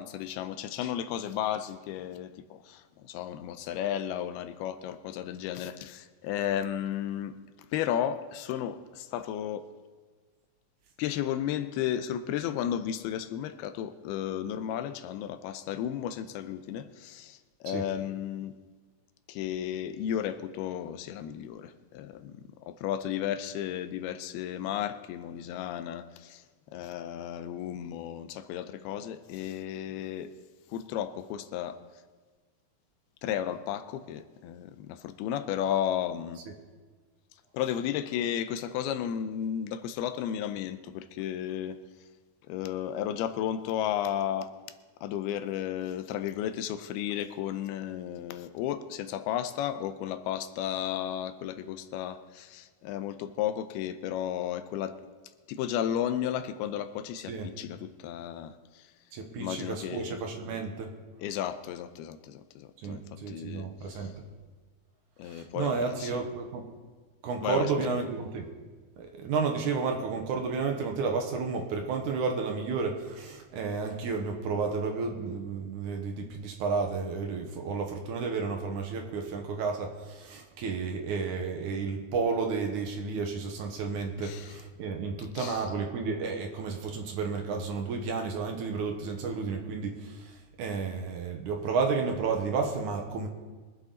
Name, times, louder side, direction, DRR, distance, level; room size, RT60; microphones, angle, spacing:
voice 1, 0.0-7.3 7.7-9.7 11.0-18.5 19.3-26.4 26.7-30.3 30.7-31.8 33.2-36.4 37.5-41.8 42.5-44.5 45.0-55.0 55.5-58.9 59.4-60.2 61.2-64.1 65.2-66.2 67.4-68.0 84.2-84.5 85.3-85.6, left 10 dB, 85° left, 10 dB, 2.6 m, -33 dB
voice 2, 59.1-60.9 62.8-64.2 65.2-66.7 67.2-68.5 69.0-93.3, right 4 dB, 65° right, 3 dB, 2.2 m, -32 dB
23.5 x 8.3 x 3.9 m, 1.4 s
omnidirectional pair, 4.5 m